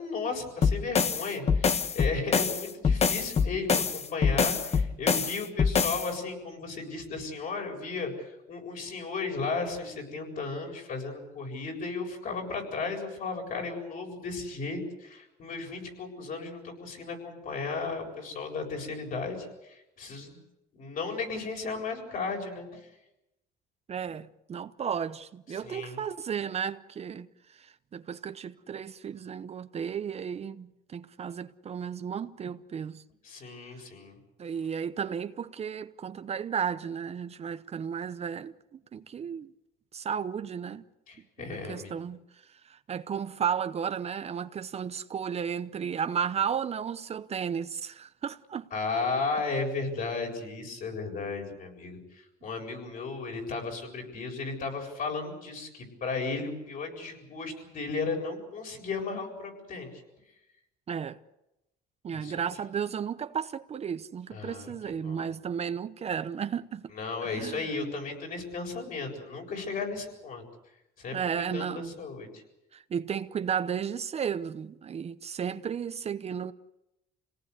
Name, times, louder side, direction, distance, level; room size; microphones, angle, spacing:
voice 1, 0.0-20.4 20.7-22.8 25.6-26.0 33.2-34.2 41.1-41.9 48.7-60.0 62.1-62.3 64.3-65.2 66.9-70.4 71.0-72.4, left 4 dB, 55° left, 7.4 m, -35 dB
sound 1, 0.6-6.1, left 5 dB, 40° left, 1.2 m, -25 dB
voice 2, 23.9-27.3 27.5-33.0 33.6-33.7 34.4-39.5 39.9-40.8 41.4-42.2 42.6-48.7 60.9-61.2 62.0-66.9 67.2-67.7 71.1-71.9 72.7-76.5, right 7 dB, 40° right, 0.8 m, -34 dB
27.5 x 18.0 x 8.2 m
cardioid pair, 110°, 17 cm